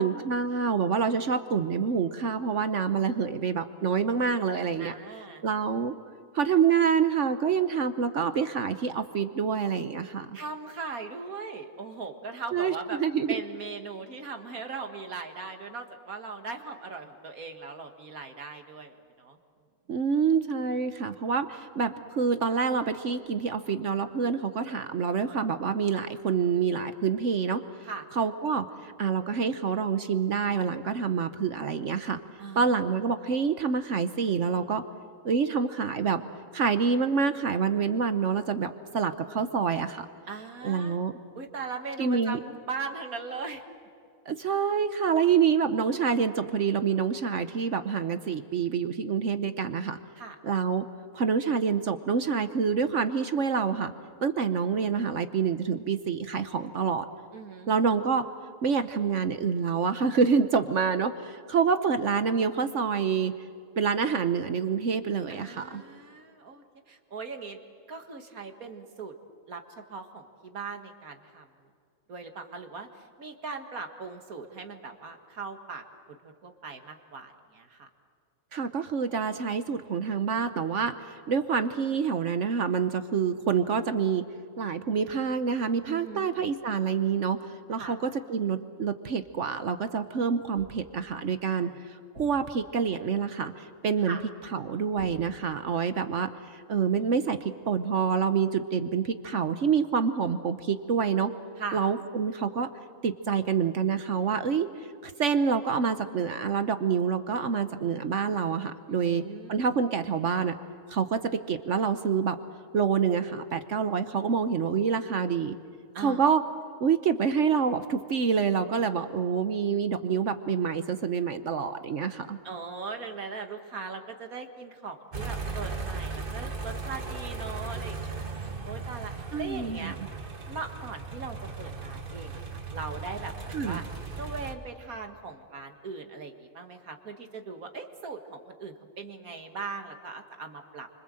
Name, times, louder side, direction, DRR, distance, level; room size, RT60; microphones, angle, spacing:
voice 1, 0.0-4.9 5.4-5.9 6.3-10.4 12.5-13.4 19.9-27.6 28.1-32.2 32.6-34.8 35.2-36.2 36.5-40.1 40.6-41.1 42.0-42.4 44.3-50.0 50.4-50.8 51.1-53.9 54.2-57.1 57.7-58.3 58.6-63.3 63.8-65.8 78.5-84.2 84.6-91.7 92.2-94.2 94.5-97.4 97.7-101.3 101.7-102.7 103.0-104.7 105.0-109.2 109.5-110.5 110.9-112.4 112.7-115.6 116.0-116.4 116.8-122.4 129.3-129.9 133.5-133.8, right 6 dB, 60° right, 10 dB, 1.2 m, -27 dB
voice 2, 4.8-5.4 10.3-13.0 13.3-19.4 27.8-28.0 32.4-32.6 40.3-41.0 41.3-43.6 50.2-50.4 57.3-57.7 65.3-67.6 67.9-69.1 69.5-71.5 72.1-77.9 85.9-86.4 87.8-88.0 91.6-91.8 94.1-94.2 101.6-101.8 108.9-109.7 115.9-116.2 122.4-128.2 128.6-130.0 130.4-133.8 134.2-140.9, right 4 dB, 85° right, 5 dB, 2.2 m, -39 dB
sound 1, 90.6-91.1 92.1-92.9 95.0-95.9, left 1 dB, 70° left, 5.6 m, -49 dB
Construction Bulldozer Diesel, 125.1-134.5, right 4 dB, 40° right, 1.7 m, -37 dB
29.5 x 25.0 x 7.7 m, 2.4 s
omnidirectional pair, 1.5 m